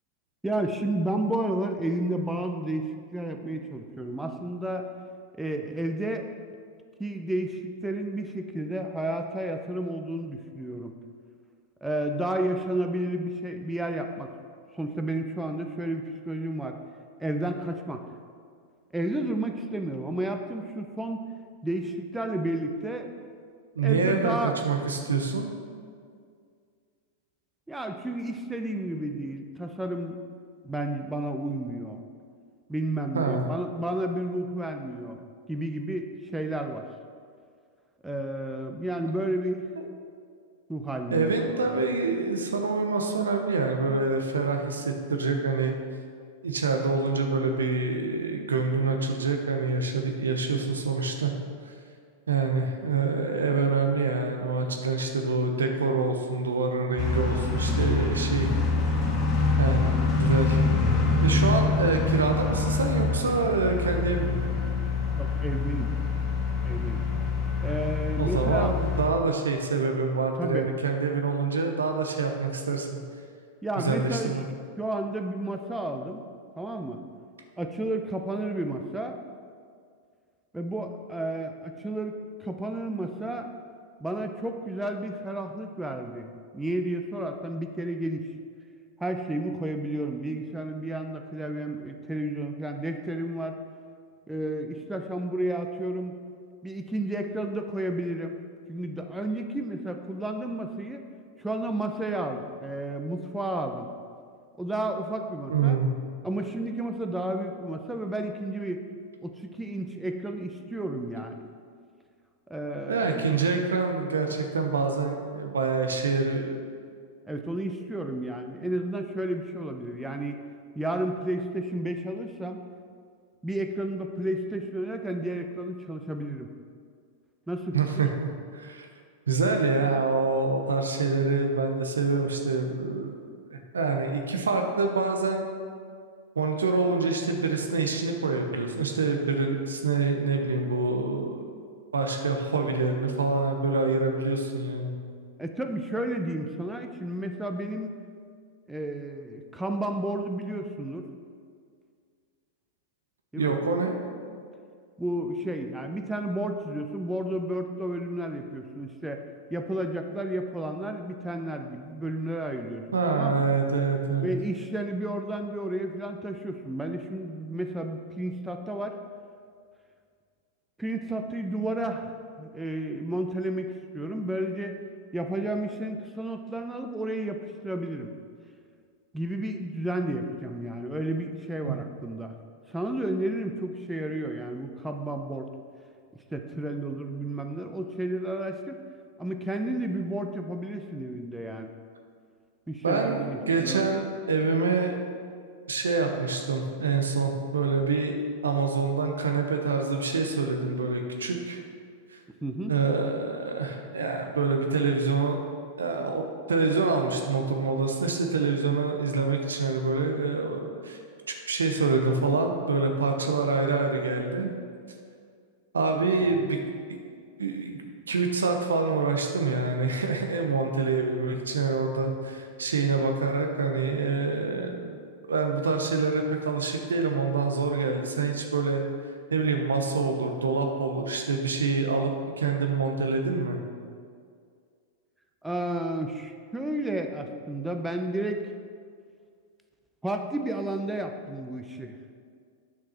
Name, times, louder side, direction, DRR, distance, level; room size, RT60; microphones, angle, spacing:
voice 1, 0.4-4.9 5.4-6.3 7.0-10.9 11.8-14.3 14.7-16.8 17.2-18.0 18.9-21.2 21.6-23.1 23.8-24.6 27.7-30.2 30.6-32.0 32.7-36.8 38.0-39.7 40.7-41.8 65.1-65.9 66.6-67.1 67.6-68.7 70.4-70.7 73.6-74.3 74.8-76.2 76.6-77.0 77.6-79.2 80.5-83.5 84.0-86.3 86.5-88.2 89.0-93.5 94.3-96.1 96.6-98.3 98.7-101.0 101.4-103.9 104.6-105.8 106.2-108.8 109.2-111.5 112.5-113.3 117.3-120.4 120.7-122.6 123.4-126.5 127.5-128.0 145.4-147.9 148.7-151.1 153.3-153.5 155.0-159.2 159.5-163.5 164.2-169.0 170.8-174.8 175.1-178.1 179.1-182.3 182.7-185.5 186.1-188.8 189.2-191.7 192.7-193.9 202.4-202.8 216.2-216.3 235.4-238.4 240.0-242.0, right 1 dB, 5° right, 4 dB, 0.8 m, -32 dB
voice 2, 23.7-25.5 33.1-33.4 41.1-45.7 46.4-51.3 52.3-58.5 59.6-60.6 61.2-64.5 68.2-72.9 73.8-74.4 105.5-105.9 112.9-116.5 127.7-128.9 129.3-133.2 133.5-135.5 136.4-141.4 141.9-144.9 153.4-153.9 162.9-164.3 181.6-181.8 192.8-194.9 195.7-198.2 198.4-201.6 202.1-202.2 202.7-205.4 205.8-211.0 211.3-214.5 215.7-216.6 216.9-217.0 217.4-217.8 218.1-225.0 225.3-228.8 229.3-232.1 232.4-233.6, right 4 dB, 85° right, 5 dB, 0.9 m, -26 dB
sound 1, 57.0-69.1, left 4 dB, 35° left, 1.8 m, -26 dB
9.1 x 6.1 x 4.4 m, 2.1 s
hypercardioid pair, 105°, 0 cm